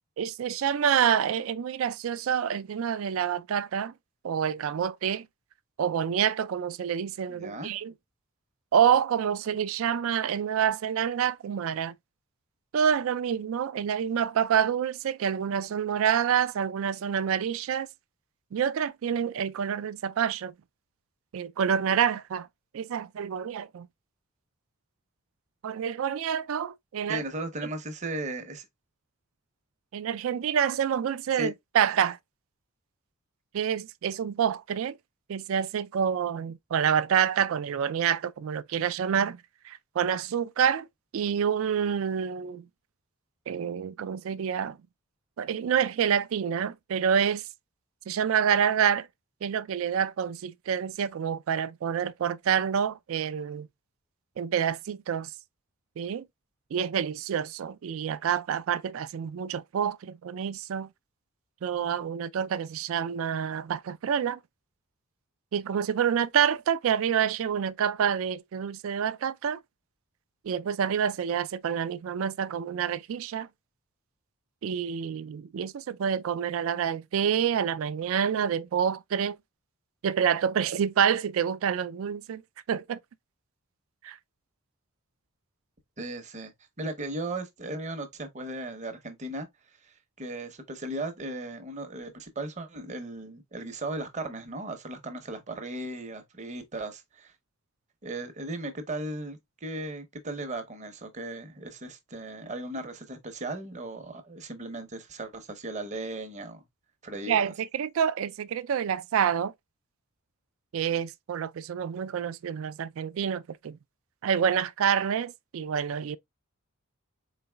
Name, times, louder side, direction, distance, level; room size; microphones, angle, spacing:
voice 1, 0.2-3.9 4.2-5.3 5.8-7.9 8.7-11.9 12.7-17.9 18.5-20.5 21.3-22.5 22.7-23.9 25.6-27.2 29.9-32.2 33.5-34.9 35.3-40.9 41.1-42.7 43.5-44.8 45.4-47.4 48.1-49.1 49.4-53.7 54.4-55.3 56.0-56.3 56.7-60.9 61.6-64.4 65.5-69.6 70.4-73.5 74.6-79.4 80.0-82.4 82.7-83.0 84.0-84.2 107.3-109.5 110.7-113.8 114.2-116.2, right 8 dB, 65° right, 0.3 m, -27 dB
voice 2, 7.3-7.7 27.1-28.7 31.3-31.5 86.0-86.5 86.8-89.5 89.8-97.3 98.0-106.6 107.0-107.5, right 2 dB, 30° right, 0.7 m, -36 dB
4.0 x 3.8 x 2.2 m
head